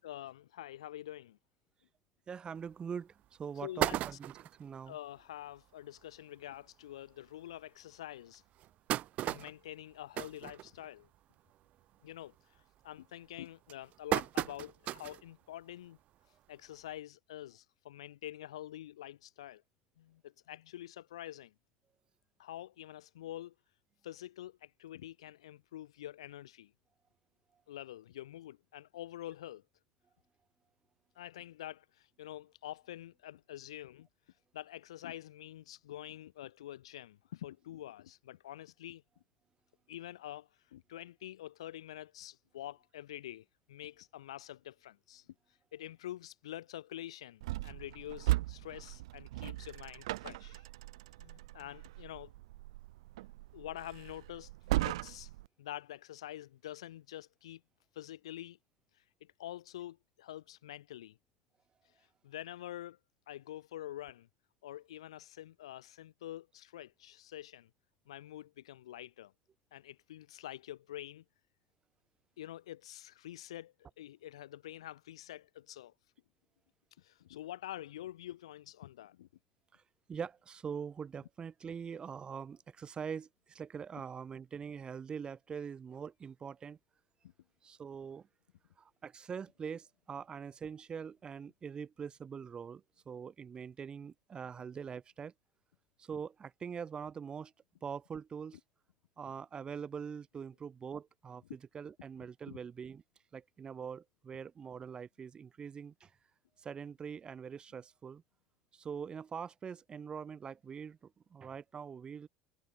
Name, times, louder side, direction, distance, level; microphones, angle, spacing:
voice 1, 0.0-1.4 3.6-4.0 4.9-8.4 9.2-11.1 12.0-12.3 12.8-16.0 16.5-19.6 20.0-21.5 22.4-23.5 24.0-26.7 27.7-29.6 31.2-34.1 34.5-39.0 39.9-45.3 45.7-50.6 51.2-52.3 53.5-54.5 54.8-55.3 55.6-57.6 57.9-58.6 59.2-61.2 62.2-63.0 63.3-64.3 64.6-67.7 68.1-69.3 69.7-71.2 72.4-75.9 77.0-79.3 87.2-87.3 102.2-102.6, left 13 dB, 85° left, 1.0 m, -47 dB
voice 2, 2.3-3.1 3.4-4.2 4.6-5.0 80.1-86.8 87.6-88.2 88.8-95.3 96.0-97.5 97.8-98.6 99.2-101.4 101.7-103.0 103.3-106.1 106.6-108.2 108.7-112.3, right 6 dB, 30° right, 1.1 m, -43 dB
sound 1, 2.7-2.8 3.2-3.3 3.6-4.6 5.2-5.3 5.6-5.7 6.0-6.2 6.9-7.0 7.5-7.6 8.3-11.2 11.5-11.9 12.2-12.6 13.2-15.3 15.7-15.8 17.0-17.1, right 14 dB, 55° right, 1.4 m, -36 dB
sound 2, 47.4-55.5, right 18 dB, 80° right, 0.3 m, -38 dB
hypercardioid pair, 80°, 3 cm